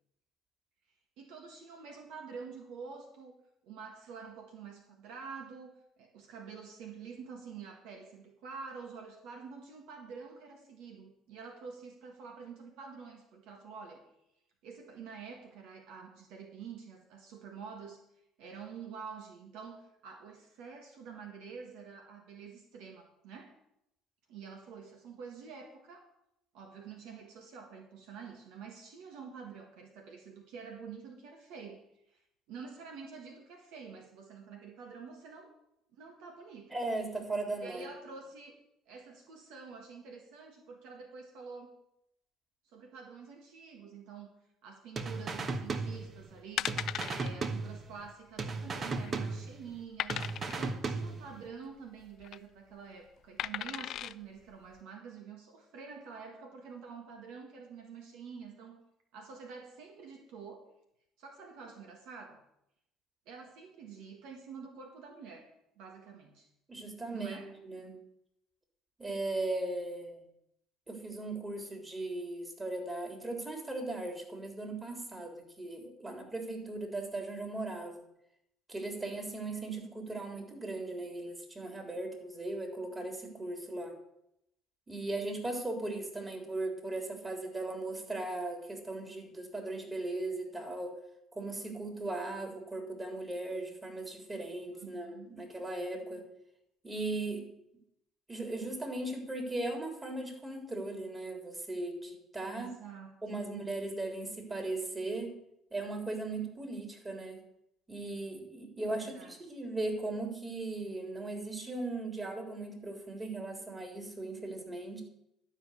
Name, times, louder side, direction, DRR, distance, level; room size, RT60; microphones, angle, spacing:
voice 1, 1.2-3.4 3.6-14.0 14.6-18.0 18.4-23.5 24.3-26.1 26.5-32.2 32.5-35.5 35.9-36.8 37.6-38.6 38.9-41.7 42.6-44.3 44.6-50.2 50.4-58.8 59.1-60.7 61.2-62.4 63.2-65.5 65.8-66.5 67.1-67.5 94.8-95.3 102.4-103.5 108.9-109.4, right 5 dB, 75° right, 3 dB, 1.6 m, -48 dB
voice 2, 36.7-37.9 66.7-68.0 69.0-70.2 70.9-78.1 78.7-84.0 84.9-91.0 91.3-96.3 96.8-97.5 98.3-102.7 103.2-105.3 105.7-107.4 107.9-115.0, right 2 dB, 20° right, 3 dB, 3.6 m, -38 dB
sound 1, 45.0-46.4 46.7-48.1 48.4-49.8 50.1-51.4, right 3 dB, 45° right, 1.3 m, -36 dB
sound 2, 45.9-46.1 46.6-47.3 47.6-47.8 48.1-48.2 48.7-49.2 50.0-50.7 52.0-52.4 53.4-54.1 54.7-54.8, left 11 dB, 60° left, 0.3 m, -37 dB
11.5 x 5.4 x 8.1 m, 0.80 s
hypercardioid pair, 65°, 0 cm